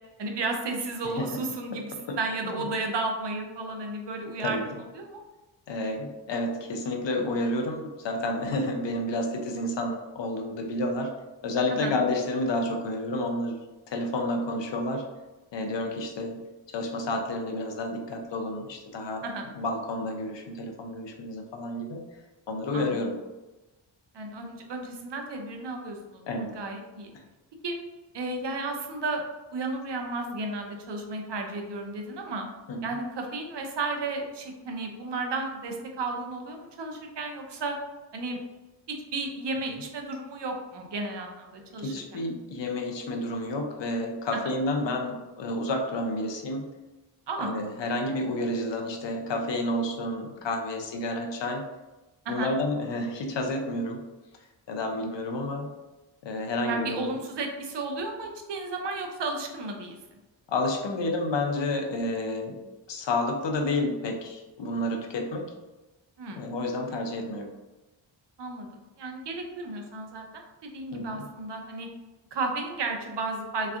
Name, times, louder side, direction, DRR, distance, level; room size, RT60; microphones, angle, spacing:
voice 1, 0.2-5.2 11.8-11.9 19.2-19.5 22.7-23.0 24.1-27.1 27.6-27.8 28.1-29.2 29.5-32.5 32.8-37.8 38.1-38.4 38.9-42.2 47.3-47.5 52.2-52.5 56.7-60.0 66.2-66.5 68.4-71.9 72.3-73.8, right 3 dB, 65° right, 3 dB, 0.7 m, -33 dB
voice 2, 1.0-1.4 1.7-1.8 2.1-2.2 2.5-2.6 4.4-4.7 5.7-11.1 11.4-13.6 13.9-15.1 15.5-19.2 19.6-22.1 22.5-23.2 26.3-26.6 32.7-32.9 41.8-46.7 47.4-51.6 52.3-54.0 54.7-55.7 56.2-57.1 60.5-62.6 62.9-65.5 66.4-67.5 70.9-71.2, left 1 dB, 70° left, 3 dB, 0.7 m, -30 dB
3.5 x 3.2 x 2.4 m, 1.1 s
cardioid pair, 85°, 45 cm